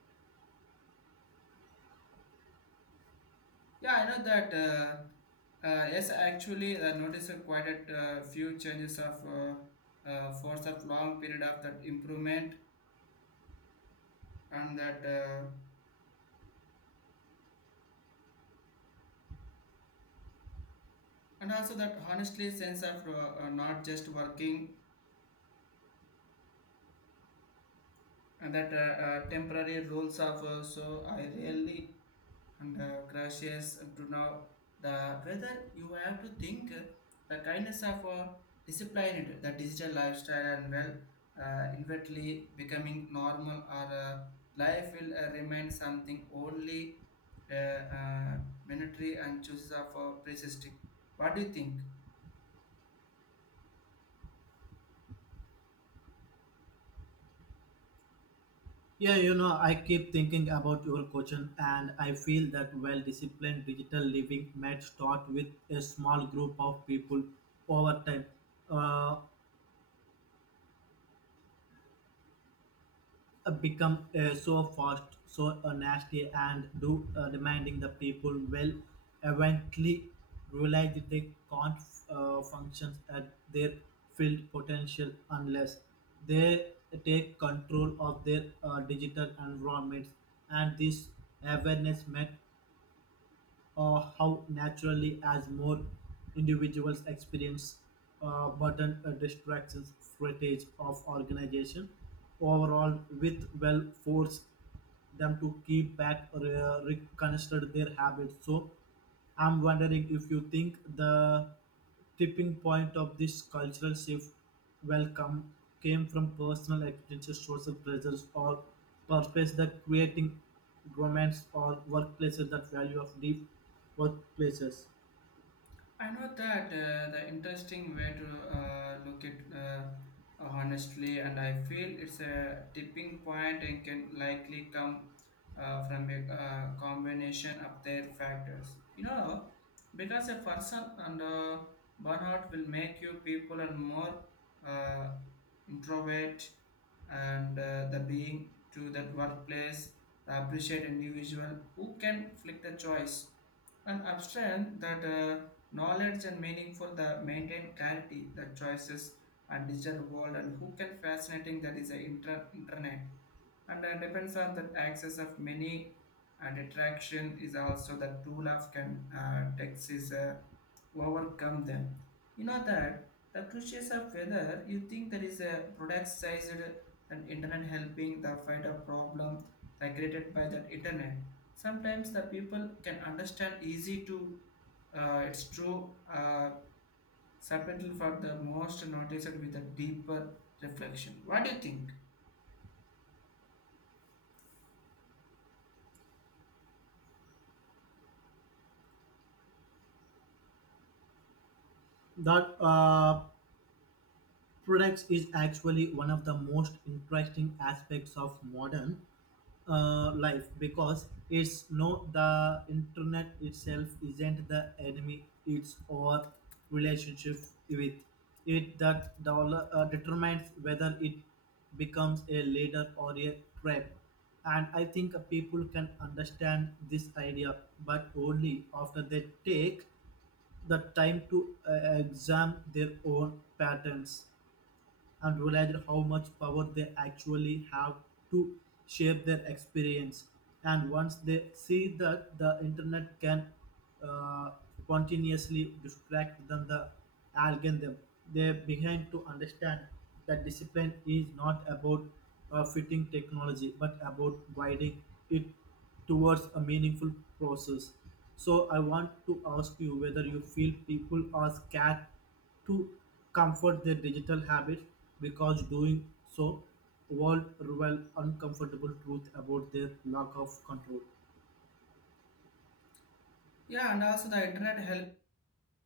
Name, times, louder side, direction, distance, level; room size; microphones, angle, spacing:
voice 1, 3.8-5.1 5.6-9.7 10.0-12.6 14.5-15.7 21.4-24.8 28.4-31.9 32.6-34.5 34.8-36.9 37.3-38.4 38.7-41.1 41.3-46.9 47.5-50.7 51.2-52.0 126.0-130.1 130.4-135.1 135.6-139.5 139.9-144.2 144.6-145.3 145.7-146.5 147.1-149.9 150.3-153.2 153.8-159.1 159.5-163.1 163.7-165.9 166.4-170.4 170.9-172.0 172.4-173.1 173.3-176.8 177.1-179.5 179.8-181.3 181.6-184.4 184.9-186.6 187.4-192.0 273.7-275.1, left 3 dB, 75° left, 3.3 m, -37 dB
voice 2, 59.0-67.2 67.7-68.2 68.7-69.2 73.4-75.0 75.4-78.8 79.2-80.0 80.5-81.2 81.5-81.8 82.1-83.7 84.2-85.7 86.2-90.0 90.5-91.0 91.4-92.3 93.8-95.9 96.4-97.7 98.2-99.8 100.2-101.9 102.4-104.4 105.1-108.6 109.4-111.5 112.2-114.2 114.8-115.4 115.8-118.6 119.1-120.3 120.9-123.4 124.0-124.8 128.0-128.1 202.2-203.2 204.7-209.0 209.7-211.0 211.3-215.2 215.5-216.2 216.7-217.4 217.7-217.9 218.5-221.1 221.7-223.3 223.6-223.8 224.4-229.8 230.6-233.3 233.6-234.2 235.2-237.9 238.3-238.5 238.9-240.2 240.6-243.4 244.0-244.5 244.9-246.9 247.3-247.9 248.3-249.8 250.3-252.0 252.5-254.9 255.3-255.5 256.1-257.9 258.4-262.0 262.7-262.9 263.3-264.8 265.2-266.0 266.4-266.6 267.1-271.0, right 5 dB, 85° right, 0.8 m, -32 dB
26.5 x 11.5 x 2.3 m
head